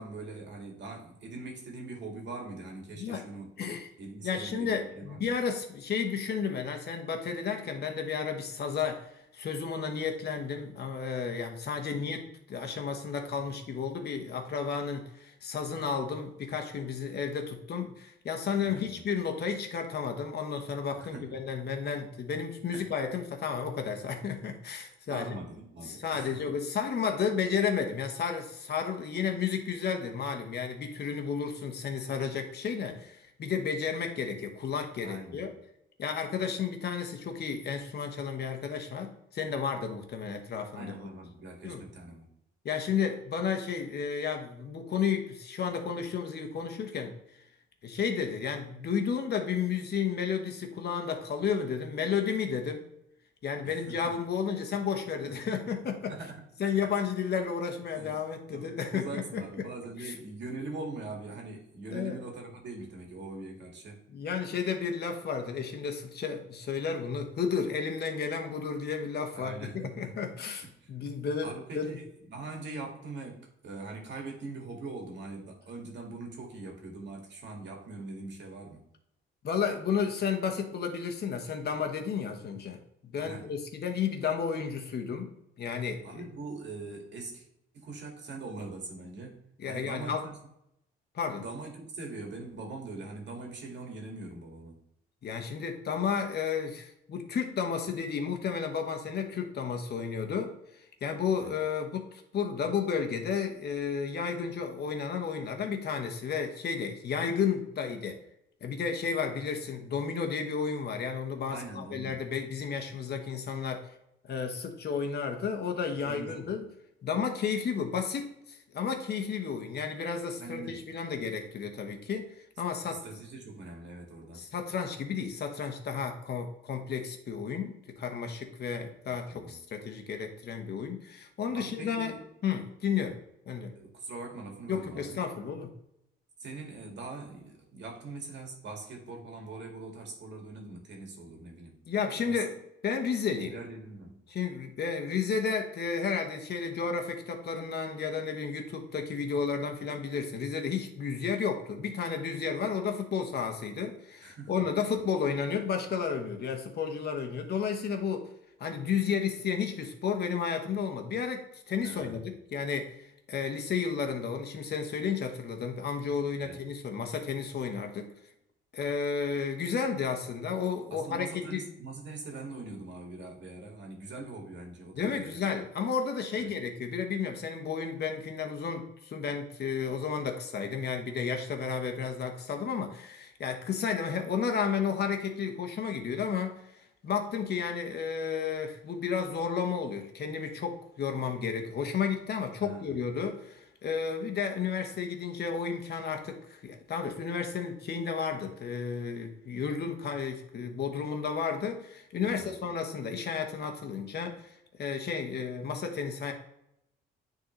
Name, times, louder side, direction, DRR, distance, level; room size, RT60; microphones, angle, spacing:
voice 1, 0.0-3.5 4.0-5.4 11.9-12.1 18.6-19.1 21.0-21.4 22.7-22.9 25.1-26.6 35.0-35.5 40.7-42.3 53.6-54.2 55.2-55.4 56.1-56.7 57.9-58.2 58.5-64.0 69.3-70.2 70.6-70.9 71.4-78.8 83.2-83.5 86.0-87.5 87.7-90.4 91.3-94.8 101.4-101.6 111.5-112.2 116.0-116.6 120.4-120.9 122.9-124.5 129.1-129.6 131.5-132.2 133.7-135.2 136.4-141.8 142.2-142.4 143.4-144.2 154.2-154.6 161.8-162.3 166.4-166.6 170.9-175.5 176.4-176.5 192.5-193.0 202.2-202.6, right 3 dB, 65° right, 1 dB, 2.0 m, -42 dB
voice 2, 3.6-3.9 4.2-25.3 25.9-35.5 36.0-41.1 41.6-41.8 42.6-47.1 47.8-52.8 53.4-56.1 56.6-59.7 60.0-60.1 61.9-62.1 64.1-72.0 79.4-86.2 89.6-90.2 91.1-91.4 95.2-108.2 108.6-113.9 114.2-116.7 117.0-123.0 124.3-132.2 132.4-133.2 133.5-133.7 134.7-135.7 141.9-143.5 144.3-158.3 158.6-168.1 168.7-171.6 174.9-186.7 187.0-206.3, left 6 dB, 55° left, 4 dB, 1.1 m, -32 dB
9.1 x 3.9 x 3.1 m, 0.79 s
cardioid pair, 90°, 20 cm